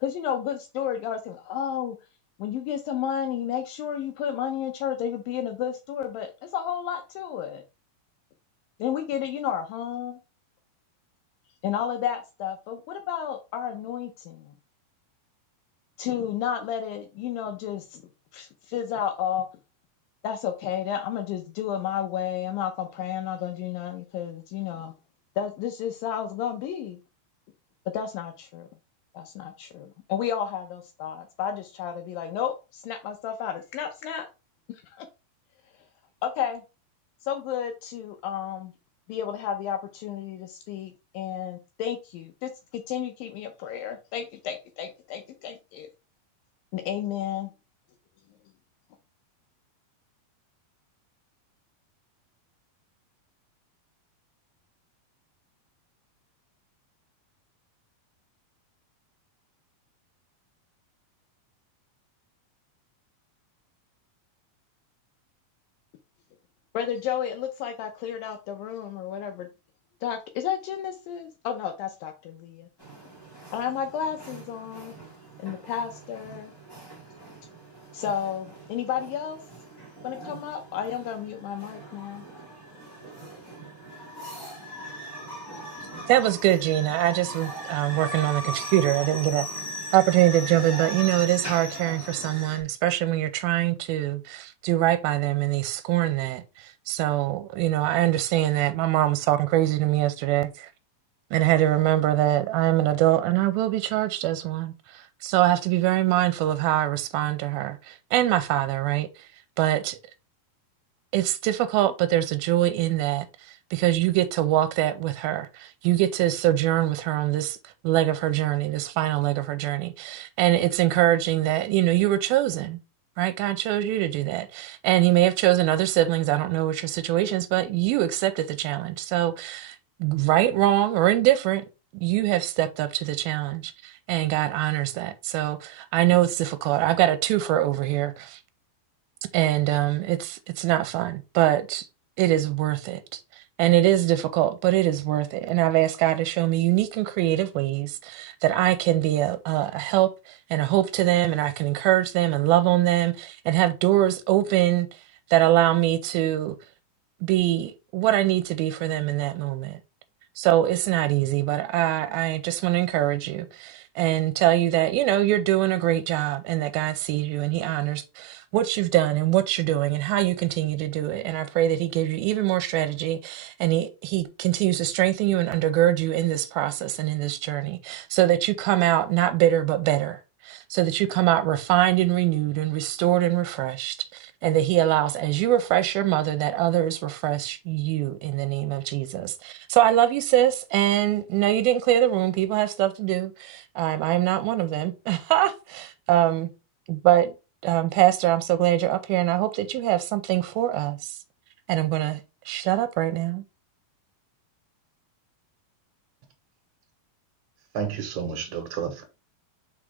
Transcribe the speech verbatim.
Because, you know, good story. God saying, oh, when you get some money, make sure you put money in church. They could be in a good story. But there's a whole lot to it. Then we get it, you know, our home and all of that stuff. But what about our anointing? To not let it, you know, just fizz out. Oh, that's okay. That I'm going to just do it my way. I'm not going to pray. I'm not going to do nothing because, you know, that this is how it's going to be. But that's not true. That's not true. And we all have those thoughts. But I just try to be like, nope, snap myself out of snap, snap. Okay. So good to um, be able to have the opportunity to speak. And thank you. Just continue to keep me in prayer. Thank you, thank you, thank you, thank you, thank you. And amen. Brother Joey, it looks like I cleared out the room or whatever. Doctor, is that Genesis? Oh, no, that's Doctor Leah. I have my glasses on and the pastor. So, anybody else want to come up? I am going to mute my mic now. That was good, Gina. I just was um, working on the computer. I didn't get an opportunity to jump in, but you know, it is hard caring for someone, especially when you're trying to do right by them and they scorn that. So, you know, I understand that. My mom was talking crazy to me yesterday, and I had to remember that I am an adult and I will be charged as one. So I have to be very mindful of how I respond to her and my father, right? But it's difficult, but there's a joy in that because you get to walk that with her. You get to sojourn with her on this leg of her journey, this final leg of her journey. And it's encouraging that, you know, you were chosen, right? God chose you to do that. And he may have chosen other siblings. I don't know what your situation is, but you accepted the challenge. So right, wrong, or indifferent, you have stepped up to the challenge and God honors that. So I know it's difficult. I've got a twofer over here. And um, it's it's not fun, but it is worth it. And it is difficult, but it is worth it. And I've asked God to show me unique and creative ways that I can be a, a help and a hope to them, and I can encourage them and love on them and have doors open that allow me to be what I need to be for them in that moment. So it's not easy, but I, I just want to encourage you and tell you that, you know, you're doing a great job and that God sees you and he honors what you've done and what you're doing and how you continue to do it. And I pray that he gives you even more strategy and he, he continues to strengthen you and undergird you in this process and in this journey so that you come out not bitter, but better, so that you come out refined and renewed and restored and refreshed. And that he allows, as you refresh your mother, that others refresh you in the name of Jesus. So I love you, sis. And no, you didn't clear the room. People have stuff to do. Um, I am not one of them. um, but um, Pastor, I'm so glad you're up here. And I hope that you have something for us. And I'm going to shut up right now. Thank you so much, Doctor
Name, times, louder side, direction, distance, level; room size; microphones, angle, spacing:
voice 1, 0.0-2.0 2.4-7.6 8.8-10.2 11.6-14.5 16.0-18.0 18.3-19.5 20.2-24.9 25.4-27.0 27.9-28.7 29.1-34.3 34.7-35.1 36.2-36.6 37.2-38.7 39.1-45.9 46.7-47.5 66.7-69.5 70.0-72.7 73.5-74.9 75.4-76.5 77.9-79.4 80.0-82.2 83.2-83.3, left 9 dB, 75° left, 2.4 m, -32 dB
sound 1, 72.8-92.6, right 1 dB, 10° left, 1.1 m, -39 dB
voice 2, 86.1-89.5 89.9-100.7 101.3-109.1 109.6-110.0 111.1-113.3 113.7-117.6 117.8-122.8 123.2-131.6 131.9-138.4 139.3-141.9 142.2-143.2 143.6-154.9 155.3-156.6 157.2-159.8 160.4-196.5 196.9-197.3 197.6-201.2 201.7-202.2 202.5-203.4, right 14 dB, 90° right, 2.5 m, -23 dB
voice 3, 207.7-209.0, right 7 dB, 60° right, 2.3 m, -30 dB
5.6 x 4.9 x 3.5 m
omnidirectional pair, 4.3 m